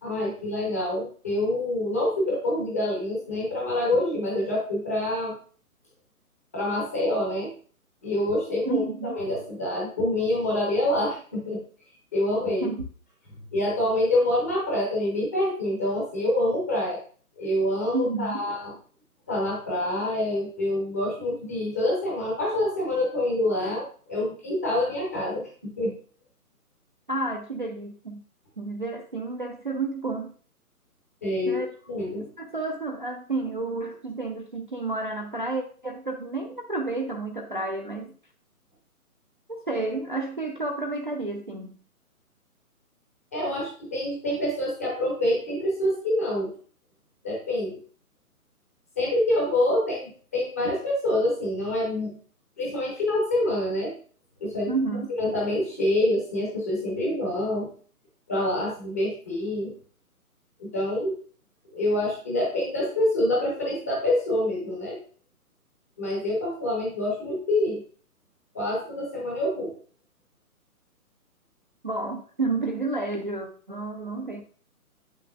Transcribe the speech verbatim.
Ai, que legal. Eu não fui para Porto de Galinhos, nem para Maragogi, mas eu já fui para para Maceió, né? E eu gostei muito Uhum. também da cidade. Por mim, eu moraria lá. Eu amei. E atualmente eu moro na praia também, bem pertinho. Então, assim, eu amo praia. Eu amo Uhum. estar tá, tá na praia. Eu, eu gosto muito de ir toda semana. Quase toda semana eu tô indo lá. É o quintal da minha casa. Ah, que delícia. Viver assim deve ser muito bom. É, Eu- As muito. pessoas, assim, eu ouço dizendo que quem mora na praia apro- nem aproveita muito a praia, mas não sei, acho que, que eu aproveitaria, sim. É, eu acho que tem, tem pessoas que aproveitam, tem pessoas que não. Depende. Sempre que eu vou, tem, tem várias pessoas, assim, não é. Principalmente final de semana, né? Principalmente quando a Uhum. semana tá bem cheio, assim, as pessoas sempre vão pra lá se divertir. Então, eu acho que depende das pessoas, da preferência da pessoa mesmo, né? Mas eu, particularmente, gosto muito de ir. Quase toda semana eu vou. Bom, é um privilégio, não, não tem.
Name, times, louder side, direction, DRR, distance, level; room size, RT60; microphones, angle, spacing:
voice 1, 0.0-5.3 6.5-7.5 8.0-11.6 12.1-12.7 13.5-17.0 17.4-18.7 19.3-25.9 31.2-31.6 31.9-32.3 43.3-46.5 47.2-47.8 49.0-52.2 52.6-53.9 54.4-54.7 55.1-57.7 58.3-59.7 60.6-61.1 61.7-65.0 66.0-67.8 68.5-69.7, left 1 dB, 10° left, -3 dB, 0.6 m, -26 dB
voice 2, 8.7-9.1 12.6-12.8 17.9-18.4 27.1-28.2 28.6-30.3 31.5-31.7 32.4-38.1 39.5-41.8 54.7-55.1 71.8-74.4, right 3 dB, 35° right, 2 dB, 0.4 m, -30 dB
7.1 x 6.0 x 2.4 m, 0.43 s
figure-of-eight pair, 145°, 45 cm